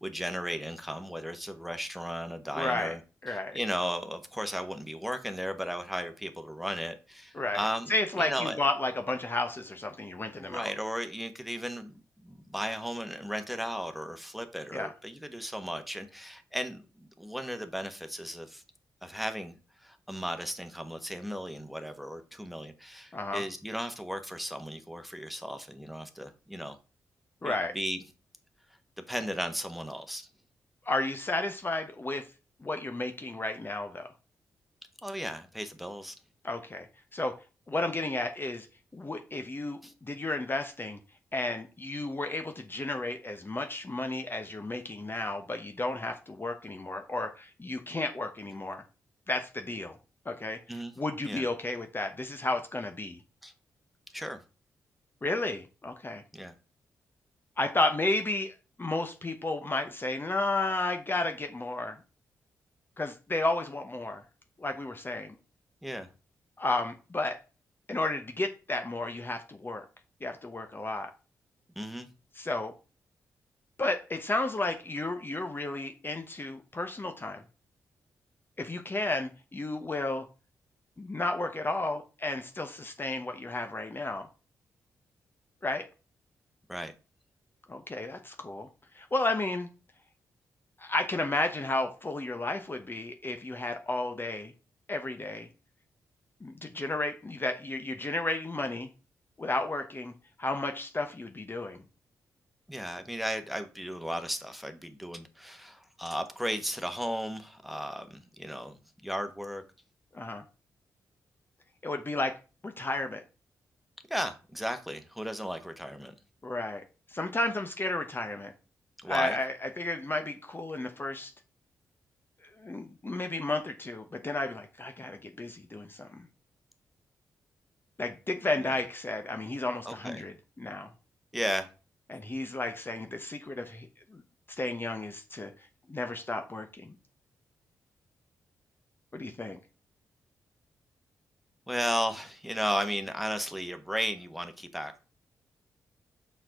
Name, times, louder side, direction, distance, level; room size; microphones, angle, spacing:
voice 1, 0.0-3.0 3.3-8.6 10.4-18.6 19.0-19.6 19.8-26.8 27.4-28.0 29.0-30.3 35.0-36.1 39.8-39.9 50.7-50.9 51.2-51.5 53.4-53.5 54.1-54.4 56.3-56.5 65.8-66.1 71.8-72.1 86.7-86.9 102.7-109.6 114.1-116.1 119.0-119.4 128.6-128.8 129.8-130.3 131.3-131.7 141.7-145.0, equal, ahead, 1.4 m, -35 dB
voice 2, 2.5-3.0 3.2-3.6 7.3-7.6 7.9-10.7 14.7-14.9 23.1-23.4 27.4-27.7 30.9-32.2 32.6-34.1 36.4-36.9 37.1-37.4 37.7-38.7 38.9-41.0 41.3-48.8 49.3-50.0 50.2-50.6 51.0-53.2 55.2-56.2 57.6-62.0 63.0-64.2 64.6-65.3 66.6-67.4 67.9-69.8 70.2-71.1 72.3-72.7 73.8-77.4 78.6-80.3 81.0-84.3 85.6-85.8 87.7-88.7 88.9-89.7 90.8-94.5 94.9-95.5 96.4-98.9 99.4-100.1 100.4-101.8 110.1-110.4 111.8-112.3 112.6-113.2 116.4-116.8 117.1-118.5 119.1-121.3 122.6-126.3 128.0-130.9 132.1-134.2 134.5-135.5 135.9-136.9 139.1-139.6, left 2 dB, 30° left, 1.0 m, -32 dB
5.7 x 4.5 x 5.0 m
supercardioid pair, 45°, 7 cm